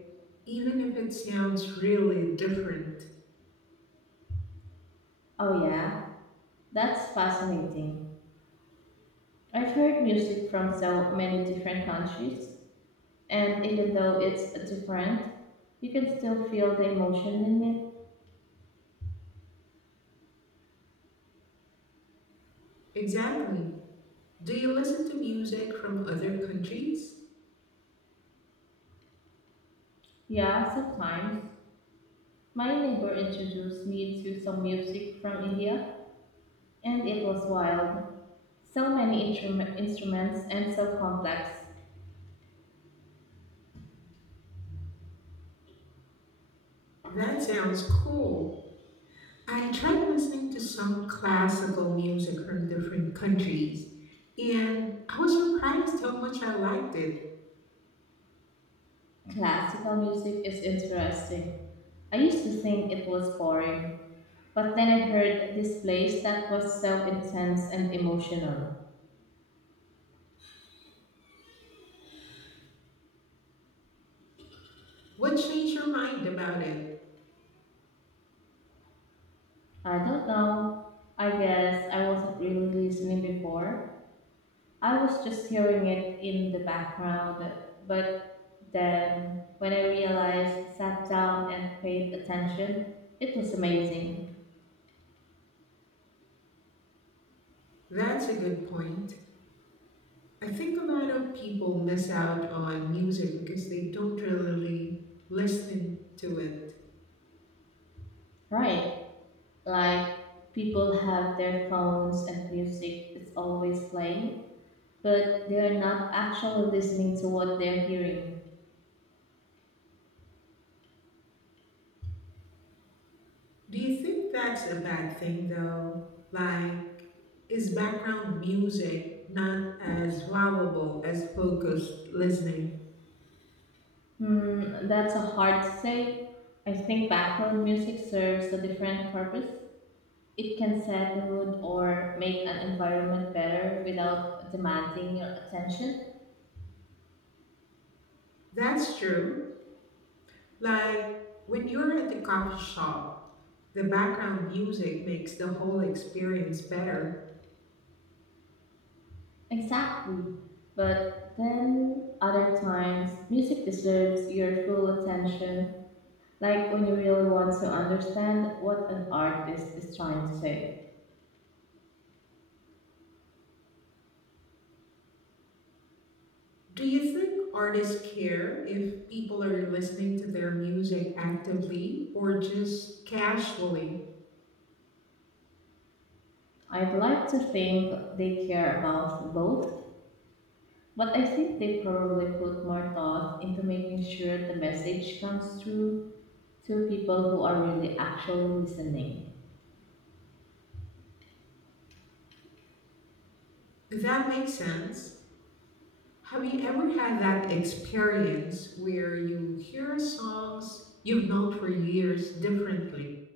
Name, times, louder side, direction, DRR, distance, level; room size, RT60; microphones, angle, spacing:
voice 1, 0.5-2.9 22.9-23.7 24.4-27.1 47.1-48.5 49.2-53.8 54.4-57.1 75.2-76.8 97.9-99.1 100.4-104.9 105.3-105.9 106.2-106.5 123.7-126.0 126.3-126.8 127.5-129.0 129.3-132.7 148.5-149.4 150.6-151.0 151.5-153.0 153.7-157.1 176.8-183.9 203.9-205.1 206.2-210.8 211.0-213.0, equal, 70° left, 4 dB, 6.9 m, -30 dB
voice 2, 5.4-5.9 6.7-8.0 9.5-12.3 13.3-15.2 15.9-17.7 30.3-31.3 32.5-35.8 36.8-38.0 38.7-41.4 44.7-44.8 59.3-61.5 62.1-63.9 64.6-68.6 70.4-70.5 72.0-72.5 79.8-80.7 81.2-83.8 84.8-87.5 87.8-88.0 88.7-89.3 89.6-90.5 90.8-92.8 93.3-94.2 108.5-108.8 109.7-110.0 110.5-112.9 113.4-114.3 115.0-118.3 129.9-130.0 134.2-136.1 136.7-139.4 140.6-145.9 159.5-160.3 160.8-161.0 161.4-165.7 166.4-169.6 169.9-170.7 186.7-189.6 191.0-195.9 196.6-199.2 210.4-210.6, left 1 dB, 30° left, -1 dB, 3.3 m, -29 dB
21.0 x 19.0 x 7.3 m, 0.96 s
head